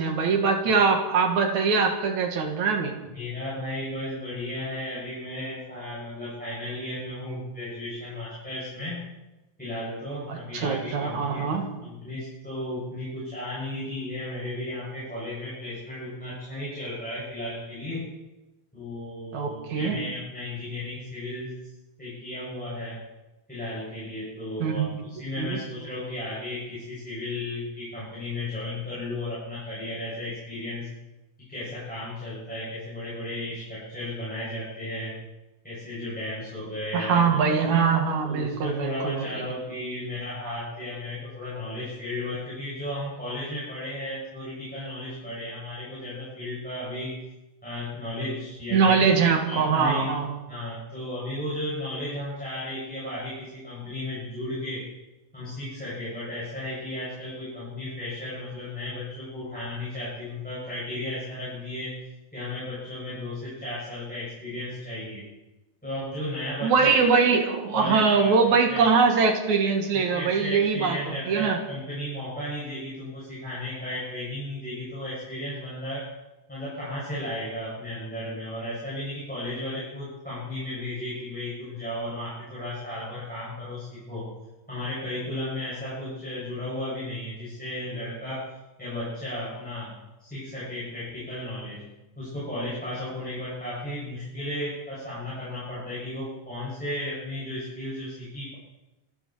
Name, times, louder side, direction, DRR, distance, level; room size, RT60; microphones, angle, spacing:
voice 1, 0.0-2.9 10.3-11.7 19.3-20.0 24.6-24.9 25.4-25.6 36.9-39.5 48.7-50.3 66.6-71.0 71.3-71.6, right 5 dB, 75° right, 4 dB, 3.1 m, -22 dB
voice 2, 3.1-9.1 9.6-11.5 11.8-18.1 18.7-21.5 22.0-23.0 23.5-30.9 31.5-35.1 35.6-37.2 38.2-47.2 47.6-49.0 49.5-50.2 50.5-54.9 55.3-62.0 62.3-65.2 65.8-67.0 67.7-68.9 69.9-76.1 76.5-84.3 84.7-88.5 88.8-91.8 92.2-98.5, left 1 dB, 5° left, -9 dB, 7.5 m, -34 dB
27.5 x 10.5 x 4.8 m, 1.0 s
omnidirectional pair, 3.4 m